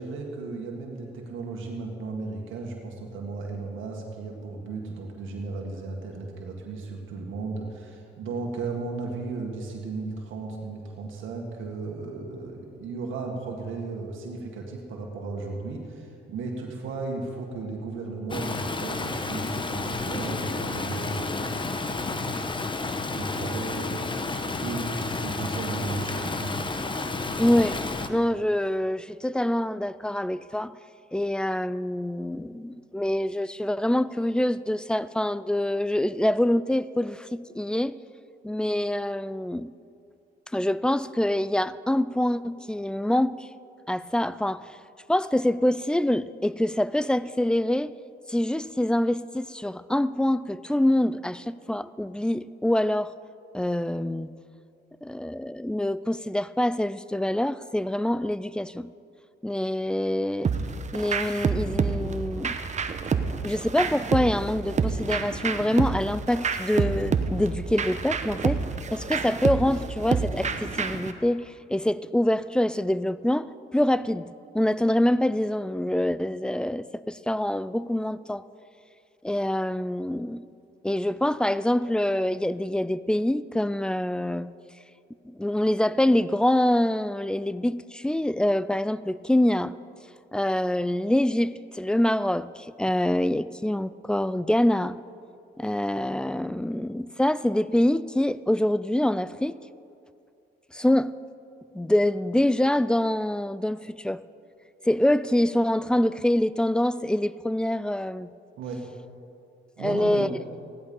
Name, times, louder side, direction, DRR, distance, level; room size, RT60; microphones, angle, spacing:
voice 1, 0.0-22.0 22.8-26.7 108.6-108.8 109.8-110.3, right 3 dB, 80° right, 0 dB, 1.8 m, -35 dB
Stream, 18.3-28.1, left 3 dB, 25° left, 0.9 m, -31 dB
voice 2, 27.4-27.8 28.1-30.8 31.1-38.0 38.4-39.7 40.5-43.5 43.9-44.6 45.1-47.9 48.3-53.1 53.5-54.3 55.0-58.9 59.4-60.5 60.9-62.6 63.4-68.6 68.9-74.3 74.5-78.4 79.2-80.5 80.8-84.5 85.3-89.7 90.3-95.0 95.6-99.5 100.7-101.1 101.7-104.2 104.9-108.3 109.8-110.3, left 1 dB, 5° left, 17 dB, 0.3 m, -25 dB
sound 1, 60.4-71.1, right 5 dB, 35° right, 0.9 m, -28 dB
15.5 x 11.0 x 5.4 m, 2.5 s
cardioid pair, 90°, 20 cm